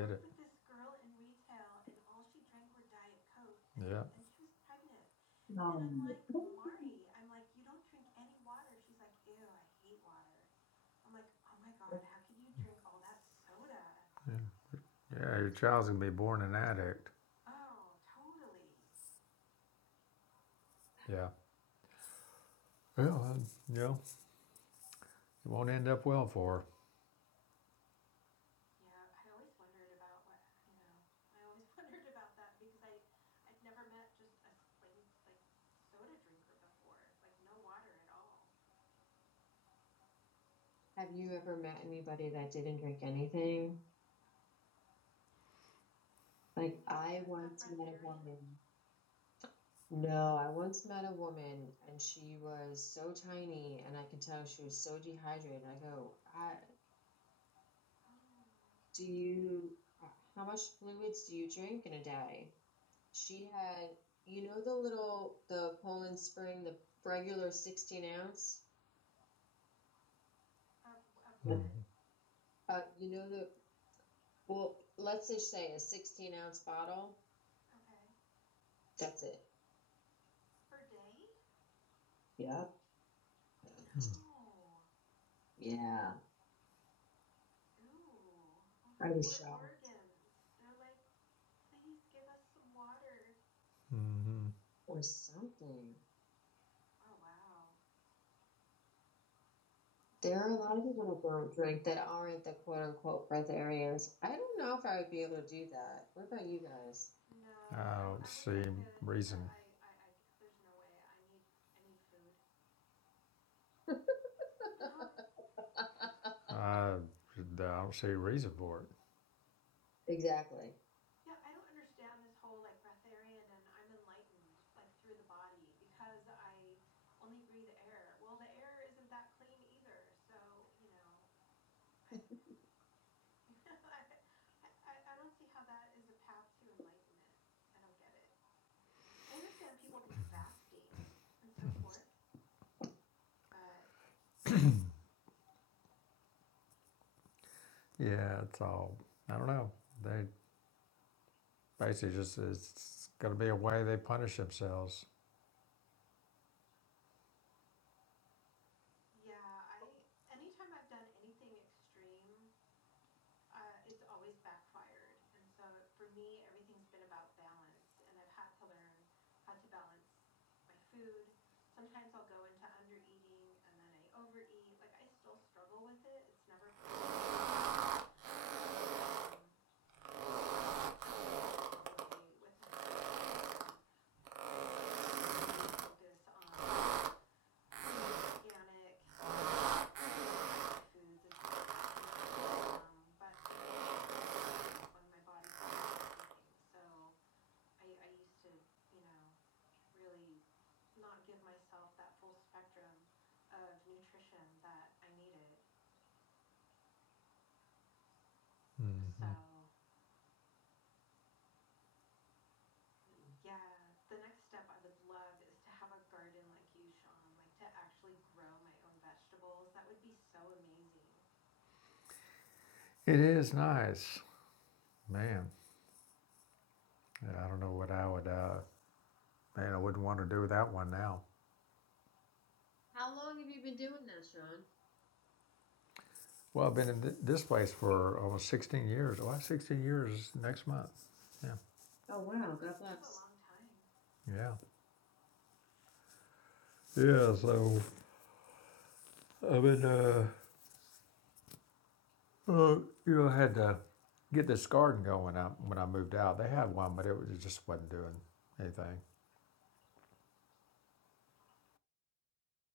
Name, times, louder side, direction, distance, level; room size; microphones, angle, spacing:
voice 1, 0.0-10.5 10.7-14.1 17.4-18.9 28.8-31.0 31.3-34.6 34.8-35.4 35.7-38.5 46.7-48.3 58.0-58.8 70.8-71.8 77.7-78.1 80.7-81.5 83.8-84.9 87.8-91.0 91.6-93.4 97.0-97.8 100.1-100.6 101.0-101.2 107.3-110.1 110.4-111.4 111.7-112.4 114.8-115.2 121.2-126.8 127.2-131.3 132.0-132.5 133.5-137.3 137.7-138.3 139.3-141.1 141.4-142.2 143.5-143.9 159.1-162.5 163.5-170.2 170.7-179.6 181.0-184.2 184.5-184.9 185.2-187.6 187.9-197.5 197.8-198.7 198.9-199.4 199.9-200.4 200.9-205.7 209.0-209.7 210.1-210.2 213.4-221.2 242.9-243.9, left 4 dB, 85° left, 3.3 m, -61 dB
voice 2, 3.8-4.1 14.3-14.5 15.1-16.9 21.1-21.3 23.0-24.0 25.4-26.6 71.4-71.7 83.9-84.2 93.9-94.5 107.7-109.5 116.5-117.1 117.4-118.9 139.2-139.3 141.6-141.7 144.4-144.9 148.0-148.9 149.3-149.7 150.0-150.3 151.8-155.0 208.8-209.1 222.7-224.2 225.1-225.5 227.2-228.6 229.5-231.2 236.5-240.9 241.4-241.6 244.3-244.6 246.9-248.0 248.4-248.8 249.4-250.4 252.5-253.8 254.3-258.2 258.6-259.0, left 10 dB, 60° left, 0.6 m, -35 dB
voice 3, 5.5-6.5 6.8-6.9 21.0-21.1 41.0-43.7 46.6-48.6 49.9-56.6 58.9-59.7 60.0-62.5 63.1-63.9 64.3-66.8 67.0-68.6 71.5-71.6 72.7-73.5 74.5-74.7 75.0-77.1 79.0-79.4 82.4-82.7 83.6-84.1 85.6-86.2 89.0-89.6 94.9-96.0 100.2-107.1 113.9-114.9 115.7-116.5 120.1-120.7 132.1-132.2 213.2-213.3 232.9-234.6 242.1-243.0, left 3 dB, 30° left, 1.0 m, -43 dB
sound 1, 176.8-179.4 179.9-182.2 182.6-183.7 184.3-185.9 186.4-187.1 187.7-188.6 189.1-190.8 191.3-192.8 193.3-194.9 195.4-196.3, right 9 dB, 85° right, 0.8 m, -42 dB
8.1 x 3.6 x 3.9 m
cardioid pair, 90°, 30 cm